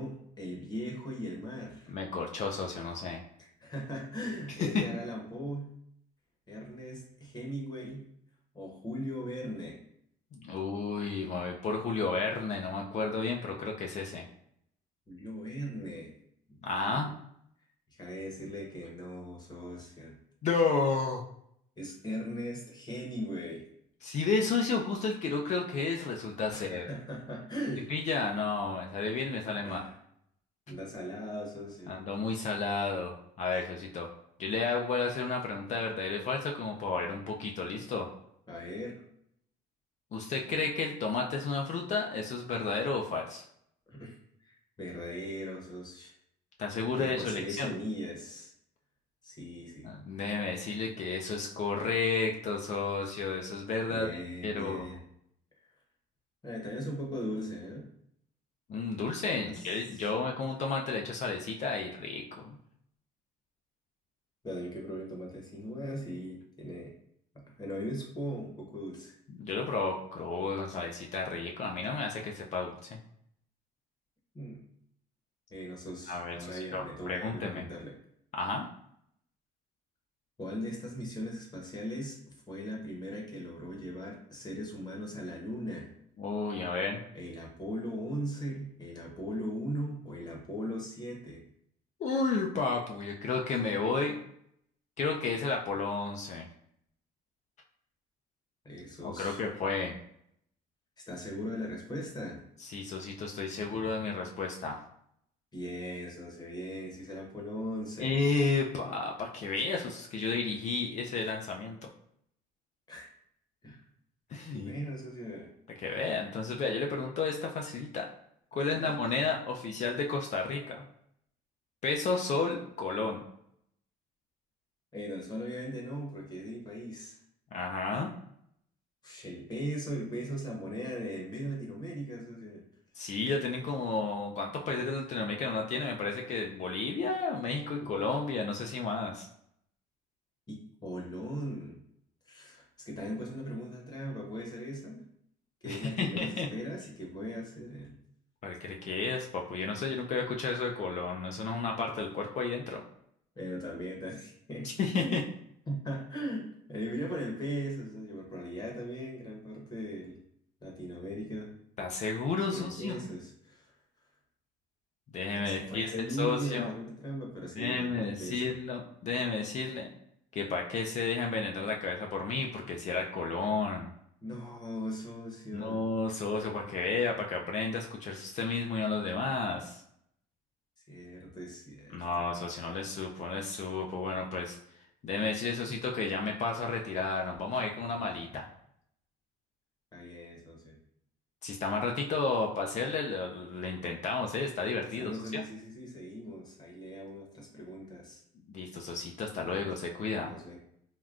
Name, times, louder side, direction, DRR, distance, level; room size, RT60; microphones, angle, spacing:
voice 1, 0.0-2.0 3.4-5.8 6.5-8.0 8.5-9.8 15.1-16.1 16.5-17.1 17.9-20.2 21.8-23.7 26.5-28.0 29.6-30.0 30.7-32.0 38.5-39.0 43.9-44.2 44.4-46.1 47.0-48.5 49.2-49.9 53.9-55.0 56.4-57.9 59.4-60.1 64.4-66.9 67.3-69.1 74.3-74.6 75.5-77.9 80.4-82.2 82.5-85.9 87.1-91.4 98.6-99.4 101.1-102.4 105.5-108.2 112.9-113.1 113.6-113.8 114.5-115.5 118.5-118.9 124.9-127.2 129.0-132.6 137.8-137.9 140.5-141.7 142.3-145.0 145.6-147.9 153.4-154.7 155.0-155.2 155.7-160.2 160.6-161.5 162.5-163.7 165.4-168.5 174.2-175.8 180.9-182.0 185.7-185.8 189.9-190.8 195.0-198.2 199.4-199.6 200.2-200.6, equal, 25° left, 0 dB, 0.8 m, -39 dB
voice 2, 1.9-3.2 4.7-4.8 10.3-14.3 16.6-17.1 20.4-21.2 24.0-26.8 27.9-29.8 31.9-34.1 34.4-38.1 40.1-43.4 46.6-47.7 49.8-54.2 54.4-54.8 58.7-62.6 69.4-73.0 76.1-77.7 78.3-78.7 86.2-87.0 92.0-94.2 95.0-96.5 99.0-100.0 102.6-104.8 108.0-111.8 114.3-114.7 115.8-118.1 118.5-120.8 121.8-123.2 127.5-128.1 132.9-139.3 145.6-146.5 148.4-152.8 154.6-155.2 161.8-163.0 165.1-166.7 167.6-169.9 170.3-173.9 175.5-179.8 181.9-184.6 185.0-188.5 191.4-195.4 198.5-200.3, left 4 dB, 45° left, 1 dB, 0.4 m, -32 dB
3.5 x 2.2 x 2.4 m, 0.71 s
cardioid pair, 110°, 17 cm